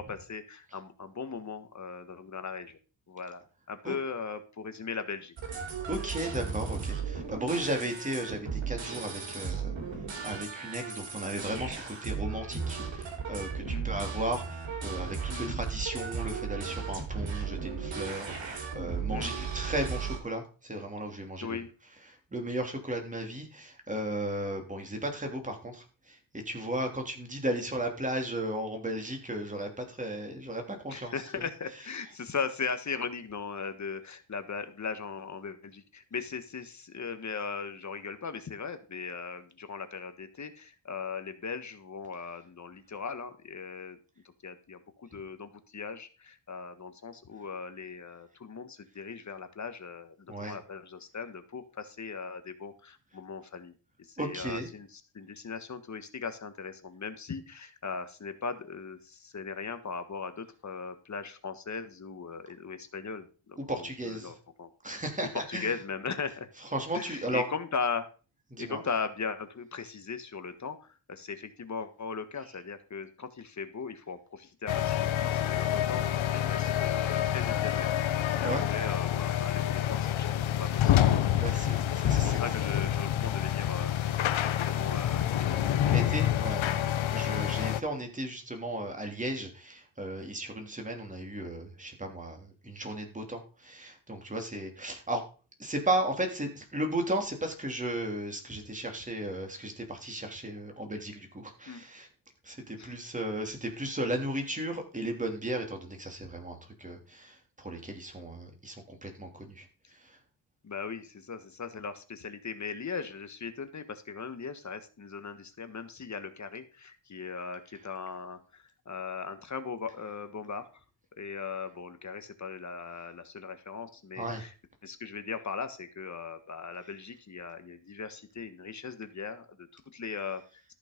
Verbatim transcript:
passer un, un bon moment euh, dans, dans la région. Voilà, un peu oh. euh, pour résumer la Belgique. Ok, d'accord, ok. Bah, Bruges, j'avais été, euh, j'avais été quatre jours avec, euh, avec une ex, donc on avait vraiment ce côté romantique euh, que tu peux avoir euh, avec toutes les traditions, le fait d'aller sur un pont, jeter une fleur, euh, manger du très bon chocolat. C'est vraiment là où j'ai mangé oui. le, le meilleur chocolat de ma vie. Euh, bon, il faisait pas très beau par contre. Et tu vois, quand tu me dis d'aller sur la plage euh, en Belgique, euh, j'aurais pas très, j'aurais pas confiance. C'est ça, c'est assez ironique, non, euh, de la ba- plage en, en Belgique. Mais c'est, c'est, c'est- euh, mais euh, j'en rigole pas, mais c'est vrai. Mais euh, durant la période d'été, euh, les Belges vont euh, dans le littoral, hein, et, euh, donc il y a, il y a beaucoup de, d'embouteillages euh, dans le sens où euh, les, euh, tout le monde se dirige vers la plage, euh, notamment Ouais. la plage d'Ostende, pour passer euh, des bons moments en famille. Et c'est Ok. euh, c'est une, c'est une destination touristique assez intéressante, même si euh, ce n'est pas, de- euh, ce n'est rien par rapport à d'autres euh, plages françaises ou, euh, et- ou espagnoles, donc Ou on peut, portugaise. donc on- ou portugaises même. Franchement, tu. Et Alors, comme tu as, et comme tu dis-moi. as bien précisé sur le temps, euh, c'est effectivement le cas, c'est-à-dire que quand il fait beau, il faut en profiter un maximum, parce que le temps il reste euh, très étiré. Et Ouais. après, euh, bah, les conséquences sont pas possibles. Ouais, c'est c'est- C'est pour c'est- ça que je, je recommande de venir euh, directement euh, L'été, ouais. Je- j'ai été en été justement euh, à Liège euh, et sur une semaine on a eu, euh, je sais pas moi, une journée de beau temps. Donc tu vois, c'est. Alors, c'est pas. En fait, c'est le beau temps, c'est pas ce que je, ce que j'étais chercher, euh, ce que j'étais parti chercher euh, en Belgique du coup. Mm. C'était plus, euh, c'était plus euh, la nourriture et les bonnes bières, étant donné que ça c'est vraiment un truc euh, pour lesquels ils sont, euh, ils sont complètement connus. Bah oui, c'est ça, c'est ça, c'est leur spécialité. Mais Liège, je suis étonné parce que quand même Liège, ça reste une zone industrielle, même s'il y a le Carré, qui est, euh, qui est un, euh, un très beau ba- euh, bon bar. Et euh, bon, le Carré, c'est pas la, la seule référence, mais, Ouais. mais ce que je vais dire par là, c'est que euh, bah, la Belgique, il y a, il y a une diversité, une richesse de bières de toutes les, euh,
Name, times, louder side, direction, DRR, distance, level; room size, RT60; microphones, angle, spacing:
voice 1, 0.0-2.8 3.1-3.4 3.7-5.3 13.6-13.9 15.3-15.6 19.1-19.5 21.4-21.7 30.9-44.0 44.4-53.7 54.0-64.7 65.3-66.5 66.9-68.1 68.6-77.9 78.4-81.5 81.9-83.9 84.3-85.6 101.7-101.8 102.8-102.9 110.6-120.7 121.2-124.5 124.8-130.7, left 5 dB, 35° left, 10 dB, 1.6 m, -38 dB
sound 1, 5.4-20.2, right 6 dB, 70° right, 4.7 m, -36 dB
voice 2, 5.9-9.7 10.2-21.6 22.3-26.2 26.4-31.4 50.3-50.6 54.2-54.7 63.6-64.3 64.8-65.7 66.7-67.5 68.5-68.8 78.4-78.6 79.5-79.6 81.4-82.4 85.9-95.2 95.6-102.1 102.4-109.7 110.0-110.2 124.2-124.4, right 1 dB, 15° right, 4 dB, 3.1 m, -35 dB
sound 2, 74.7-87.8, left 11 dB, 75° left, 1.1 m, -27 dB
14.0 x 6.0 x 5.3 m, 0.35 s
wide cardioid pair, 130°, 48 cm